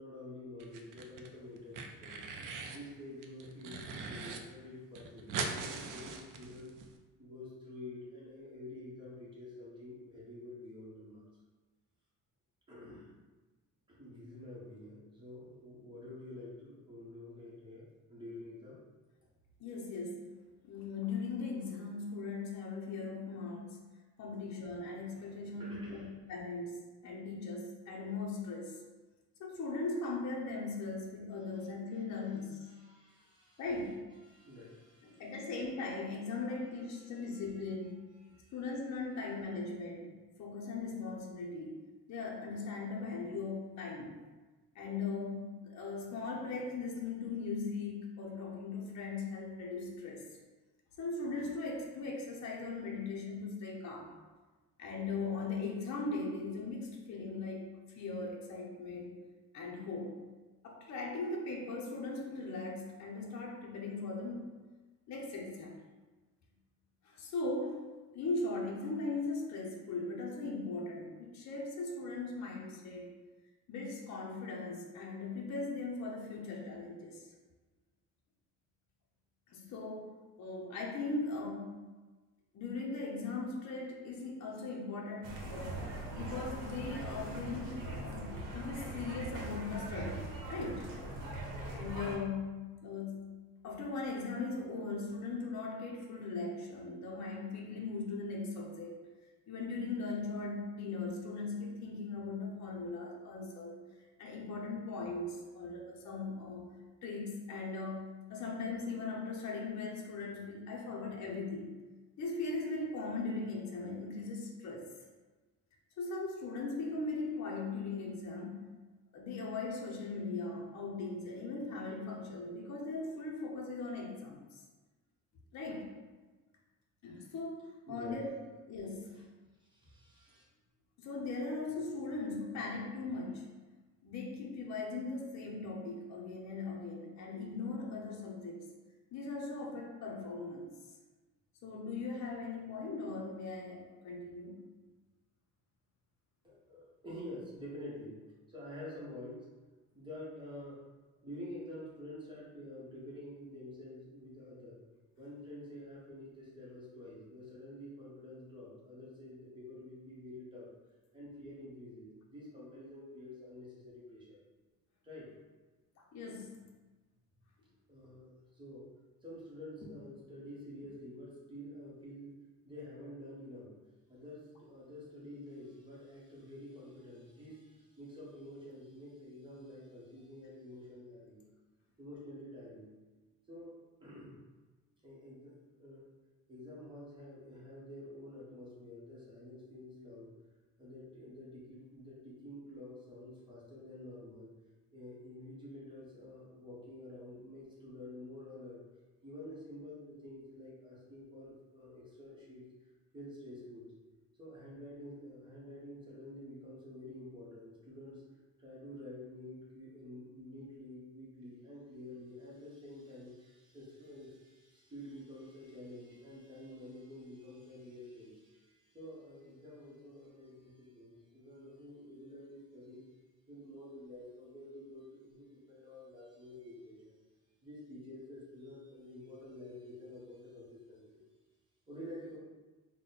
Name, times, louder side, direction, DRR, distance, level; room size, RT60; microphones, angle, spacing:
voice 1, 0.0-2.2 2.7-6.7 7.2-11.2 12.7-13.1 13.9-18.8 25.6-26.1 31.9-33.6 34.2-35.4 36.7-37.7 38.2-38.6 127.9-128.2 129.1-129.2 129.6-130.4 146.4-148.2 148.5-149.5 149.9-150.8 151.2-154.8 155.2-160.7 161.1-164.4 165.0-165.3 167.9-168.9 169.2-172.4 172.6-173.7 174.1-181.4 182.0-182.9 183.5-184.4 185.0-186.0 186.5-190.3 190.8-194.5 194.9-198.8 199.2-202.6 203.1-203.9 204.4-223.1 223.5-227.2 227.6-231.3 231.9-232.4, left 1 dB, 15° right, -6 dB, 0.9 m, -49 dB
sound 1, 0.6-1.3 1.6-2.8 3.2-4.4 4.7-4.8 5.0-6.9, right 4 dB, 65° right, 0.5 m, -41 dB
voice 2, 19.6-20.4 20.6-23.8 24.2-26.8 27.0-28.8 29.4-32.7 33.6-34.0 35.0-38.0 38.5-40.1 40.4-41.8 42.1-44.2 44.7-50.3 51.0-54.1 54.8-59.2 59.5-60.1 60.6-64.5 65.1-65.8 67.0-73.1 73.7-77.2 79.5-81.8 82.5-85.9 86.1-90.9 91.7-93.4 93.6-99.0 99.5-103.8 104.2-106.7 107.0-111.7 112.2-114.9 116.0-118.7 119.1-124.6 125.5-125.9 127.0-128.3 128.7-129.2 131.0-133.5 134.0-138.7 139.1-140.7 141.6-144.6 166.0-166.6, left 3 dB, 55° left, -1 dB, 0.7 m, -39 dB
sound 2, 85.2-92.2, right 1 dB, 90° right, 0.9 m, -41 dB
4.0 x 2.2 x 3.9 m, 1.2 s
cardioid pair, 175°, 34 cm